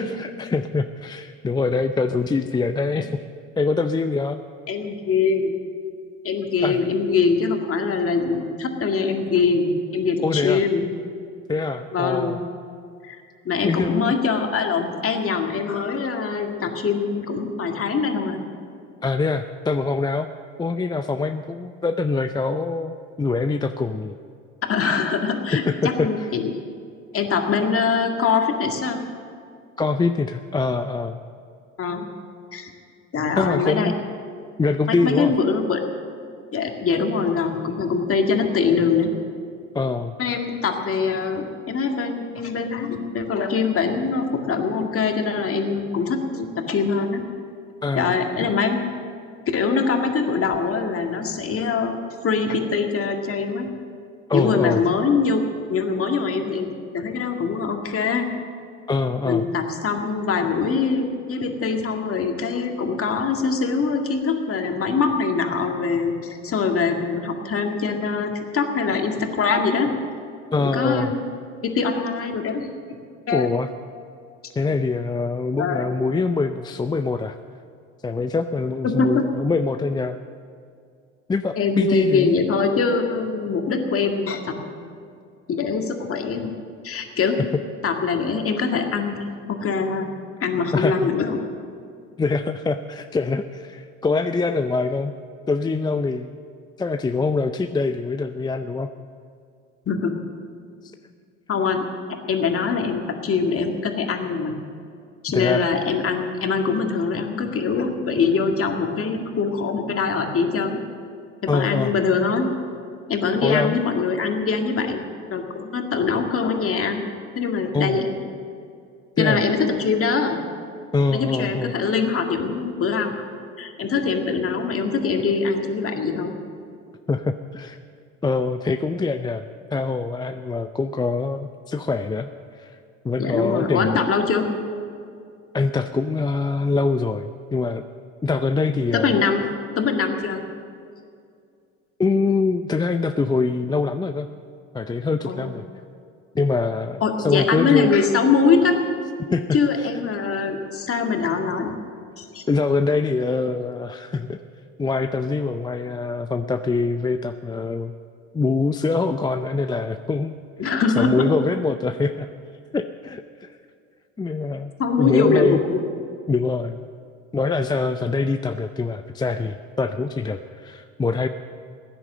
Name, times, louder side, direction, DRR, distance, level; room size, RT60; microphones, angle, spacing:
voice 1, 0.0-3.2 3.6-4.4 6.6-6.8 10.2-10.6 11.5-12.4 13.6-14.1 19.0-20.3 20.6-24.1 25.6-26.3 29.8-31.2 33.4-34.0 34.6-35.3 39.7-40.1 47.8-48.1 54.3-54.8 58.9-59.4 70.5-71.1 73.3-73.7 74.6-77.4 78.0-80.2 81.3-82.3 90.7-91.1 92.2-95.1 95.5-96.4 96.8-98.9 105.3-105.6 111.5-112.0 113.4-113.8 117.7-118.0 119.2-119.4 120.9-121.7 127.1-127.8 128.2-129.4 129.7-132.3 132.6-132.7 133.0-133.9 135.5-137.8 138.2-139.2 142.0-144.3 144.7-145.6 146.3-147.9 149.3-149.5 149.8-149.9 152.5-154.4 154.8-157.9 158.3-160.4 161.0-162.3 162.7-163.5 164.2-164.7 165.0-165.6 166.3-166.8 167.3-171.3, left 4 dB, 10° left, 8 dB, 0.5 m, -24 dB
voice 2, 4.7-5.5 6.2-10.8 11.9-12.4 13.1-18.4 24.6-26.5 27.1-29.0 31.8-32.1 32.5-32.7 33.1-33.9 34.9-35.8 36.5-39.1 40.2-47.2 48.0-48.8 49.5-51.9 52.2-53.7 54.3-55.4 55.7-56.7 56.9-58.3 59.2-69.9 70.6-71.2 71.7-72.7 73.3-73.5 75.6-75.8 78.8-79.2 81.6-84.9 85.5-86.5 86.8-87.3 87.8-90.1 90.4-91.4 99.9-100.1 101.5-104.5 105.2-110.8 111.5-112.5 113.1-115.1 115.3-117.0 117.4-118.2 119.2-120.4 121.1-123.2 123.6-126.3 133.2-134.4 138.9-139.5 139.8-140.4 145.3-145.5 147.0-148.8 149.5-151.7 152.2-152.5 160.6-161.3 164.8-165.8, left 5 dB, 35° left, 3 dB, 2.1 m, -23 dB
16.0 x 10.0 x 7.6 m, 2.3 s
hypercardioid pair, 65°, 38 cm